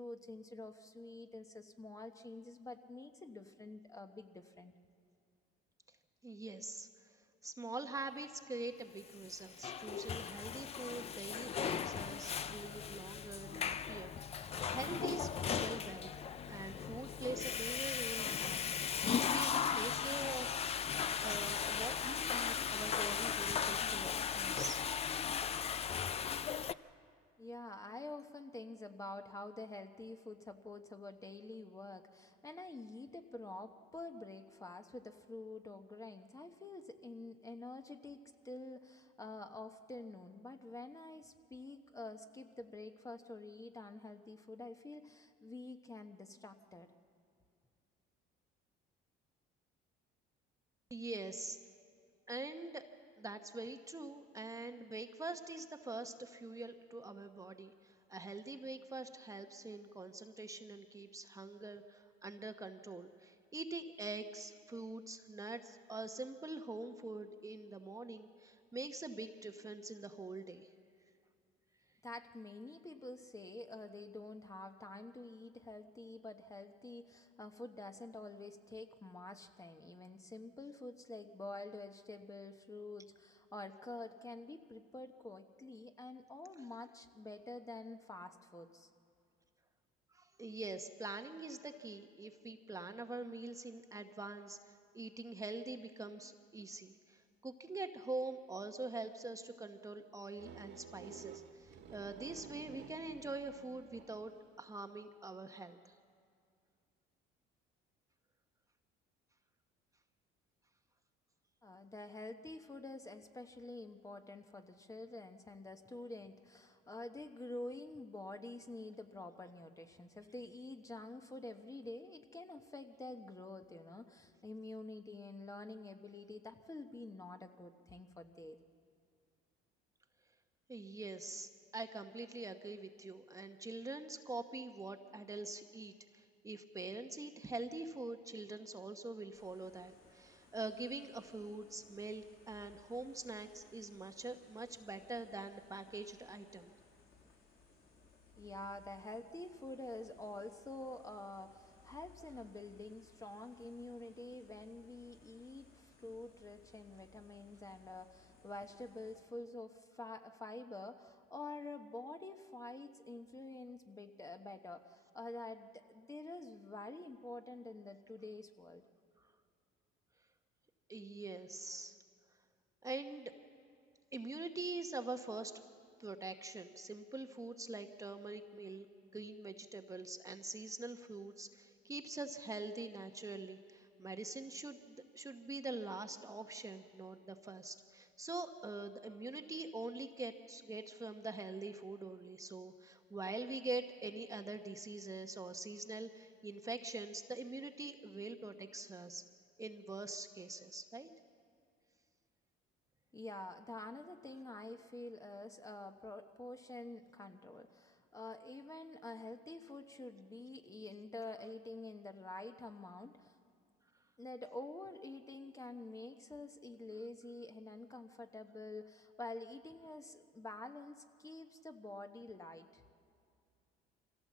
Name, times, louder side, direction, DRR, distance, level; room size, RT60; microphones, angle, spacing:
voice 1, 0.0-4.7 27.4-46.9 72.0-88.9 111.6-128.6 148.4-168.8 203.1-213.3 214.2-222.8, left 2 dB, 15° left, 7 dB, 1.1 m, -49 dB
voice 2, 6.2-16.1 16.5-20.7 20.9-24.8 50.9-51.6 52.3-52.9 53.2-70.7 90.1-104.3 104.6-106.0 130.7-146.7 169.2-169.3 170.9-172.0 172.8-173.3 174.1-175.6 176.0-178.9 179.1-199.3 199.6-201.1, right 2 dB, 15° right, 7 dB, 1.0 m, -45 dB
Water / Toilet flush, 9.2-26.7, left 8 dB, 30° left, 0.5 m, -37 dB
sound 1, 100.4-104.4, right 7 dB, 60° right, 1.6 m, -53 dB
Rain Loop, 139.3-159.2, left 4 dB, 50° left, 6.3 m, -66 dB
24.5 x 16.0 x 7.4 m, 2.3 s
supercardioid pair, 95°, 20 cm